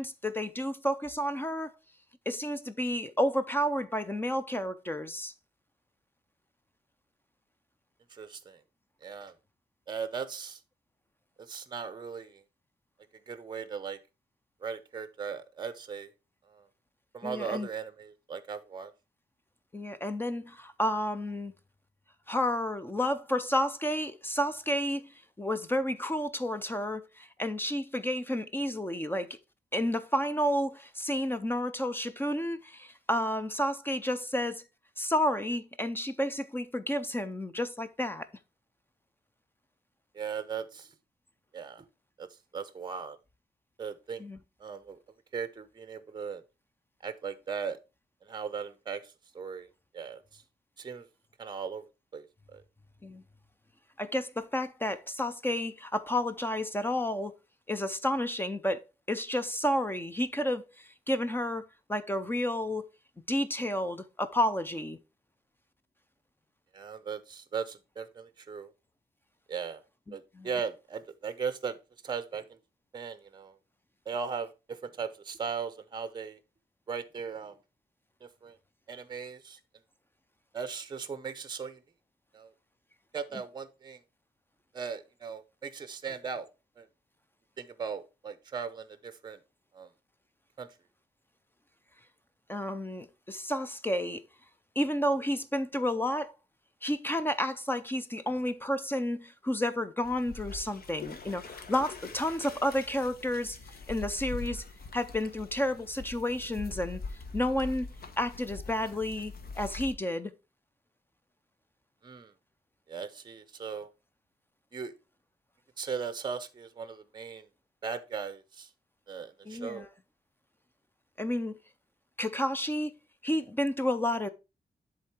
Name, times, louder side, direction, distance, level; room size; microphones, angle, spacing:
voice 1, 0.0-1.7 2.3-5.3 17.2-17.7 19.7-21.5 22.3-29.4 29.7-34.6 35.0-38.3 44.2-44.4 53.0-53.2 54.0-57.3 57.7-58.8 59.1-62.9 63.3-65.0 70.1-70.5 92.5-94.2 94.8-96.3 96.8-103.6 103.9-104.6 104.9-107.0 107.3-107.9 108.2-110.3 119.5-119.9 121.2-121.6 122.2-122.9 123.2-124.3, left 1 dB, 15° left, 0.5 m, -31 dB
voice 2, 8.1-8.6 9.0-9.3 9.9-10.6 11.4-12.4 13.3-14.0 14.6-16.1 16.5-16.7 17.1-18.9 40.1-40.9 41.5-41.8 42.2-42.3 42.5-43.2 43.8-44.2 44.6-45.0 45.3-46.4 47.0-47.8 48.3-49.7 49.9-50.4 50.8-51.1 51.4-51.8 52.1-52.2 52.5-52.6 66.7-68.7 69.5-69.8 70.1-71.8 72.0-72.4 72.9-73.6 74.1-76.4 76.9-77.6 78.2-78.6 78.9-79.6 80.5-81.8 82.3-82.5 83.1-84.0 84.7-86.5 86.8-86.9 87.6-89.4 89.7-89.9 90.6-90.7 112.0-112.3 112.9-113.9 114.7-114.9 115.8-117.5 117.8-118.7 119.1-119.9, right 6 dB, 25° right, 0.7 m, -38 dB
sound 1, 100.0-109.9, left 3 dB, 70° left, 1.2 m, -43 dB
10.5 x 3.9 x 4.4 m
wide cardioid pair, 170°, 16 cm